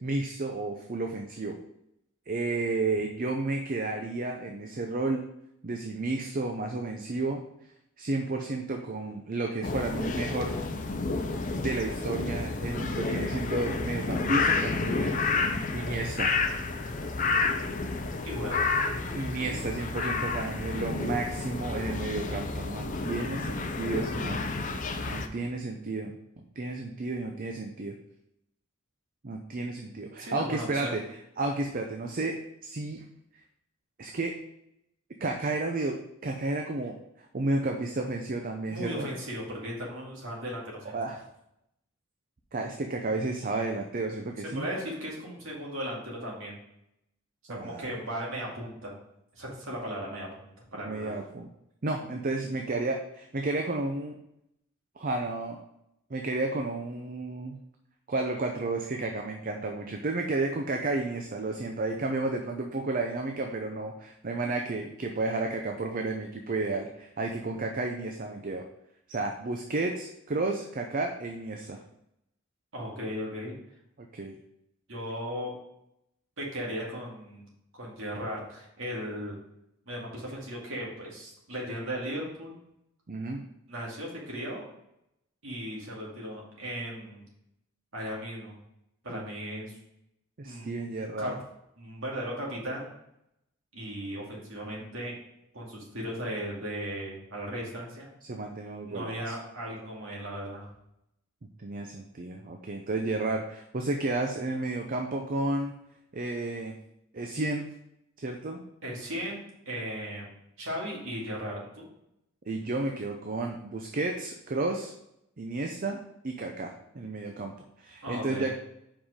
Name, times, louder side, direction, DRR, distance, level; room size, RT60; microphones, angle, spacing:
voice 1, 0.0-1.6 2.3-5.2 5.6-7.4 8.0-10.6 11.6-16.4 19.1-24.4 25.1-26.1 26.6-28.0 29.2-33.0 34.0-34.3 35.2-36.9 37.3-39.1 40.9-41.2 42.5-44.7 47.5-47.9 50.8-51.5 51.8-54.2 55.0-55.6 56.1-57.6 58.1-68.7 69.1-71.8 74.1-74.3 83.1-83.4 89.1-89.2 90.4-91.3 98.3-99.3 101.6-105.7 106.1-106.7 107.1-107.7 108.2-108.6 112.5-114.9 115.4-116.0 116.2-118.6, right 2 dB, 40° right, 3 dB, 0.5 m, -32 dB
sound 1, 9.6-25.3, left 3 dB, 35° left, 0.5 m, -30 dB
voice 2, 18.2-18.7 19.4-19.6 30.2-31.0 38.6-41.0 44.4-46.6 47.6-48.9 49.3-51.1 72.7-73.5 74.9-75.5 76.4-77.5 77.7-79.4 79.9-82.6 83.7-84.7 85.4-87.3 87.9-88.6 89.0-89.8 90.4-91.3 91.8-92.9 93.7-95.2 95.5-98.1 98.9-100.7 108.8-110.3 110.6-111.8 118.0-118.5, equal, 60° right, -3 dB, 2.3 m, -37 dB
5.5 x 5.1 x 4.9 m, 0.80 s
head